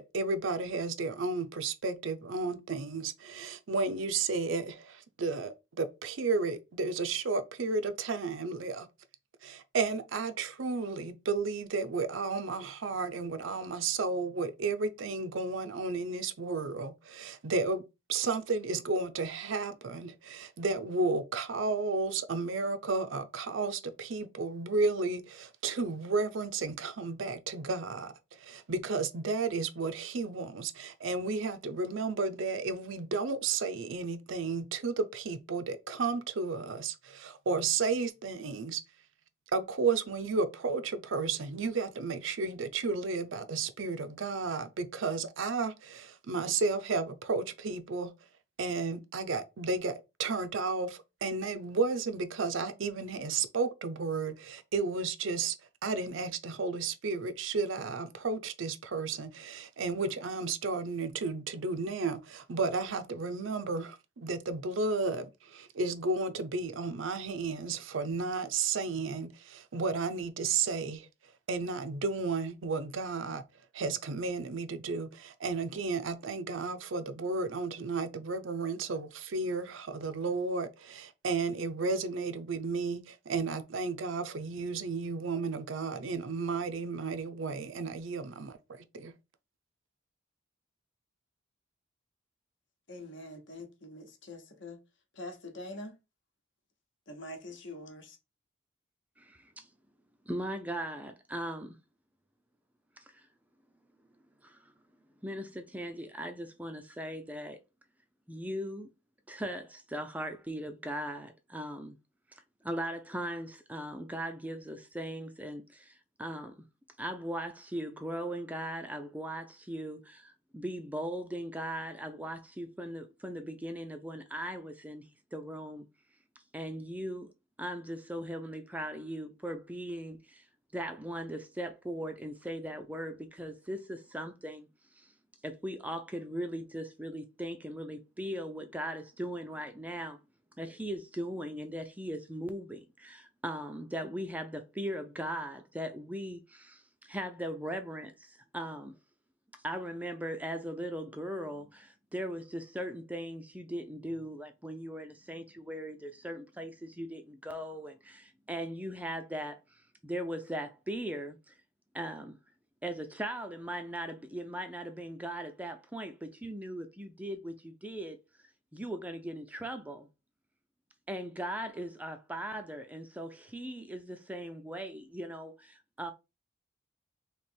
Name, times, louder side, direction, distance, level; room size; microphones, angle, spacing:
voice 1, 0.0-8.9 9.4-17.8 18.1-38.8 39.5-48.1 48.6-55.5 55.8-71.1 71.5-73.4 73.7-89.1, right 4 dB, 65° right, 0.5 m, -33 dB
voice 2, 92.9-94.8 95.1-96.0 97.1-98.2, left 1 dB, 60° left, 1.0 m, -44 dB
voice 3, 99.2-99.7 100.3-101.8 103.0-103.3 104.4-104.7 105.2-107.6 108.3-108.9 109.3-112.0 112.3-116.6 117.0-125.9 126.5-127.3 127.6-130.4 130.7-134.7 134.9-135.1 135.4-140.2 140.6-148.9 149.5-161.5 161.9-162.4 162.8-168.2 168.7-170.1 171.1-176.1, equal, 5° right, 0.4 m, -39 dB
3.3 x 2.9 x 4.3 m
head